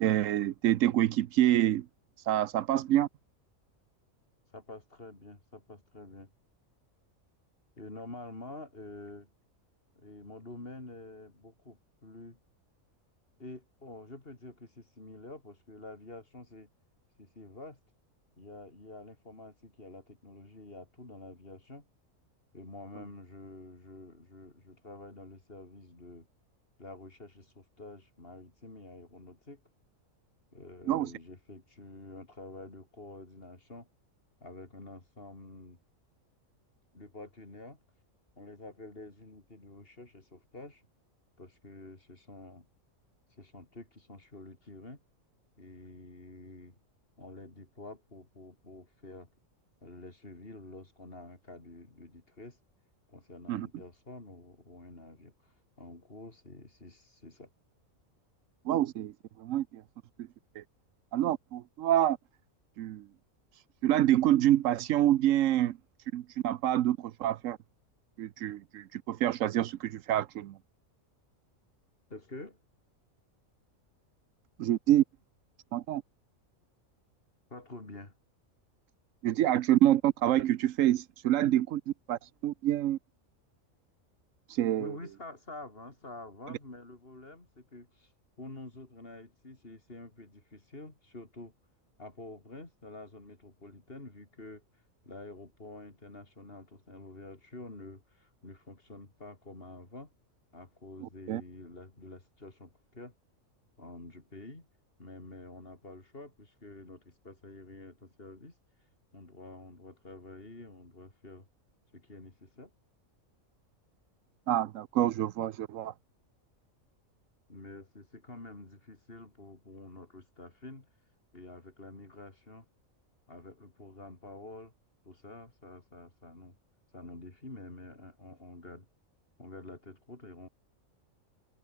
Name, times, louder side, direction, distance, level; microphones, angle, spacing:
voice 1, 0.0-1.8 2.3-3.1 30.9-31.1 53.5-53.7 58.7-59.1 59.4-59.8 60.2-60.3 60.6-60.7 61.1-62.2 62.8-63.0 63.8-65.8 66.1-67.6 68.2-70.5 74.6-75.0 75.7-76.0 79.2-81.8 82.1-83.0 84.6-84.9 101.3-101.4 114.5-115.9, right 12 dB, 75° right, 1.0 m, -27 dB
voice 2, 4.5-6.3 7.8-9.3 10.0-12.4 13.4-16.7 17.2-17.8 18.4-21.9 22.5-26.3 26.8-29.6 30.5-33.9 34.4-35.8 36.9-37.8 38.4-40.9 41.4-42.7 43.4-45.0 45.6-46.8 47.2-49.3 49.8-52.6 53.1-57.5 72.1-72.6 77.5-78.1 84.8-88.1 88.4-91.5 92.0-94.6 95.0-100.1 100.5-103.2 103.8-104.7 105.0-108.5 109.1-111.5 111.9-112.7 117.5-120.9 121.3-122.7 123.3-124.7 125.0-126.6 126.9-128.9 129.4-130.5, left 2 dB, 45° left, 4.0 m, -48 dB
omnidirectional pair, 1.4 m